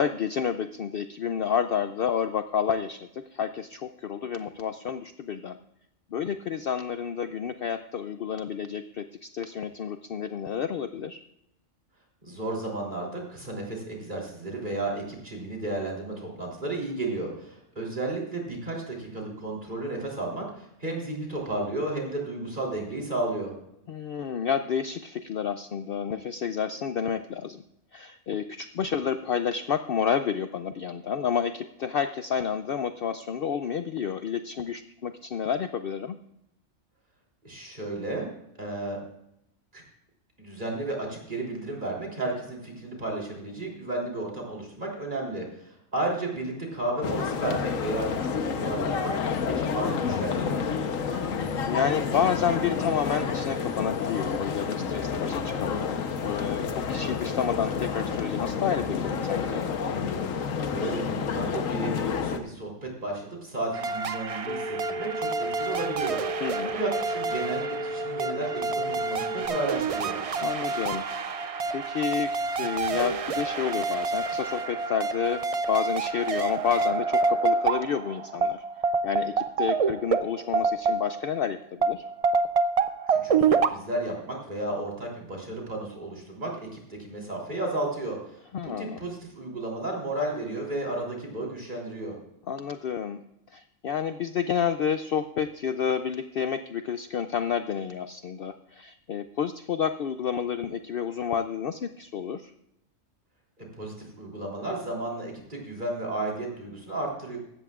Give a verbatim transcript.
Gece nöbetinde ekibimle ard arda ağır vakalar yaşadık. Herkes çok yoruldu ve motivasyon düştü birden. Böyle kriz anlarında günlük hayatta uygulanabilecek pratik stres yönetim rutinleri neler olabilir? Zor zamanlarda kısa nefes egzersizleri veya ekipçe mini değerlendirme toplantıları iyi geliyor. Özellikle birkaç dakikalık kontrollü nefes almak hem zihni toparlıyor hem de duygusal dengeyi sağlıyor. Hmm, ya değişik fikirler aslında. Nefes egzersizini denemek lazım. Ee, küçük başarıları paylaşmak moral veriyor bana bir yandan ama ekipte herkes aynı anda motivasyonda olmayabiliyor. İletişim güç tutmak için neler yapabilirim? Şöyle, e, kü- düzenli ve açık geri bildirim vermek, herkesin fikrini paylaşabileceği güvenli bir ortam oluşturmak önemli. Ayrıca birlikte kahve molası vermek veya kısa bir zaman ayırmak iletişimi güçlendiriyor. Yani bazen bir tamamen içine kapanabiliyor ya da stresten başa çıkamıyor. Ee, o kişiyi dışlamadan tekrar süreci nasıl dahil edebilirim sence? Böyle durumlarda bir bir sohbet başlatıp sakin dinlenmeyi hissettirmek çok etkili olabiliyor. Hı hı. Bu yaklaşım genellikle kişinin yeniden ekibe katılmasını kolaylaştırıyor. Anladım. Peki e, ya bir de şey oluyor bazen kısa sohbetlerde bazen işe yarıyor ama bazen de çok kapalı kalabiliyor bu insanlar. Yani ekipte kırgınlık oluşmaması için başka neler yapılabilir? Küçük sürprizler yapmak veya ortak bir başarı panosu oluşturmak ekipteki mesafeyi azaltıyor. Bu tip Ha, pozitif uygulamalar moral veriyor ve aradaki bağı güçlendiriyor. anladım. Yani bizde genelde sohbet ya da birlikte yemek gibi klasik yöntemler deneniyor aslında. E, pozitif odaklı uygulamaların ekibe uzun vadede nasıl etkisi olur? E, pozitif uygulamalar zamanla ekipte güven ve aidiyet duygusunu arttırıyor,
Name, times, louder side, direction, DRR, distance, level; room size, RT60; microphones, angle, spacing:
voice 1, 0.0-5.6 6.1-11.2 23.9-27.6 27.9-36.2 51.1-51.3 51.7-59.7 66.4-66.7 70.4-71.1 71.7-78.6 79.0-82.0 88.5-89.0 92.5-93.2 93.5-102.5, left 7 dB, 60° left, 10 dB, 0.6 m, -30 dB
voice 2, 12.2-23.5 37.4-38.3 38.6-39.0 39.7-39.8 40.4-49.1 49.5-50.6 60.6-66.4 66.7-70.2 83.1-92.2 103.6-107.4, right 2 dB, 35° right, -2 dB, 3.5 m, -33 dB
sound 1, 47.0-62.4, left 6 dB, 80° left, 1.3 m, -29 dB
sound 2, 63.7-81.4 81.8-83.7, right 4 dB, 65° right, 0.3 m, -27 dB
sound 3, 64.5-69.5, equal, 10° left, 0.9 m, -34 dB
16.0 x 13.5 x 2.4 m, 0.81 s
omnidirectional pair, 1.3 m